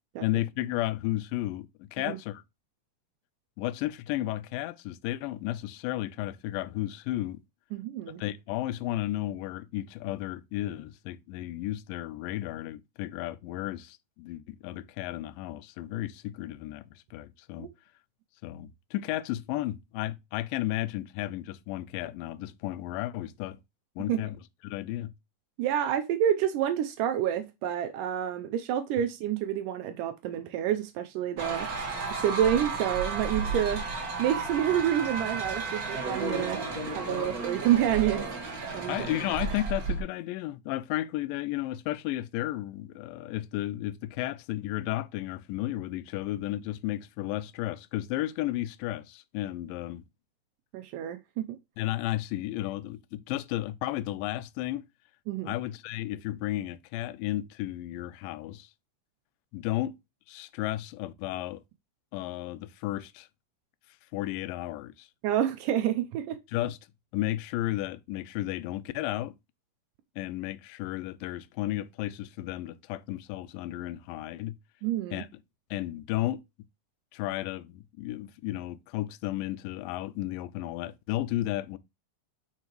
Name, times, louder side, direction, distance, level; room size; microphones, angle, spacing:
voice 1, 0.2-2.4 3.6-7.4 8.2-17.7 18.4-23.6 24.0-24.4 24.6-25.1 38.9-50.0 51.8-54.8 55.4-58.7 59.5-59.9 60.3-61.6 62.1-63.3 64.1-65.1 66.5-66.8 67.1-69.3 70.2-74.6 75.1-75.4 75.7-76.4 77.1-81.8, left 15 dB, 85° left, 2.2 m, -33 dB
voice 2, 7.7-8.2 17.6-17.7 24.1-24.2 25.6-31.7 32.1-33.8 34.2-38.3 38.7-39.1 50.7-51.6 55.3-55.5 65.2-66.4 74.8-75.2, right 10 dB, 80° right, 2.1 m, -28 dB
sound 1, 31.4-40.0, right 3 dB, 45° right, 1.1 m, -33 dB
8.0 x 4.7 x 3.0 m
omnidirectional pair, 3.9 m